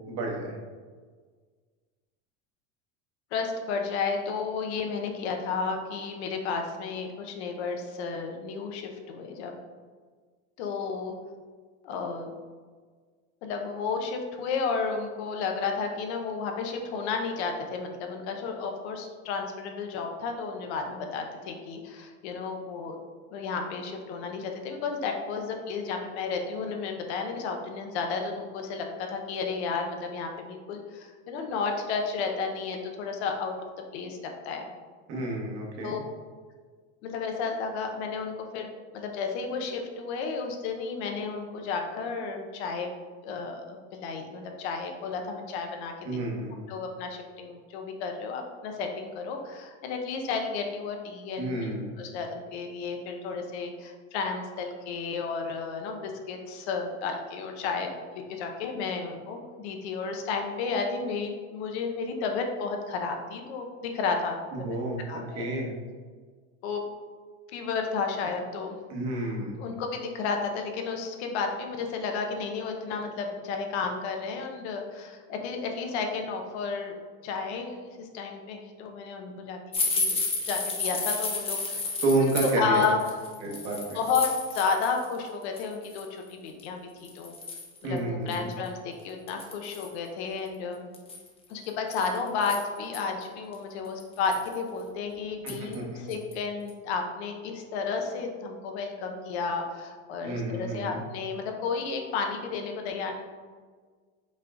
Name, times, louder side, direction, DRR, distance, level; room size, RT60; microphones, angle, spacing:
voice 1, 0.1-0.5 35.1-35.9 46.0-46.5 51.4-51.9 64.5-65.0 65.3-65.7 68.9-69.6 82.0-82.8 83.4-84.0 87.8-88.5 95.4-95.8 100.2-101.0, right 2 dB, 50° right, -2 dB, 1.3 m, -29 dB
voice 2, 3.3-9.6 10.6-11.1 11.8-12.3 13.4-23.0 23.3-33.5 33.9-34.7 35.8-36.0 37.0-42.9 43.2-46.1 46.7-51.5 52.0-64.4 65.1-65.5 66.6-66.8 67.5-68.8 69.6-77.0 77.2-80.2 80.5-81.8 82.4-83.1 83.9-87.3 87.8-90.9 91.5-103.2, left 5 dB, 80° left, 3 dB, 0.8 m, -32 dB
sound 1, 79.7-85.1 85.4-86.0 86.6-86.7 87.0-87.8 88.3-88.4 88.7-88.8 89.3-89.9 90.9-93.0 93.5-93.6 94.0-94.6 95.5-95.8 96.1-96.3 96.7-96.8, left 3 dB, 15° left, 0.7 m, -32 dB
5.4 x 3.8 x 2.4 m, 1.5 s
supercardioid pair, 125°, 33 cm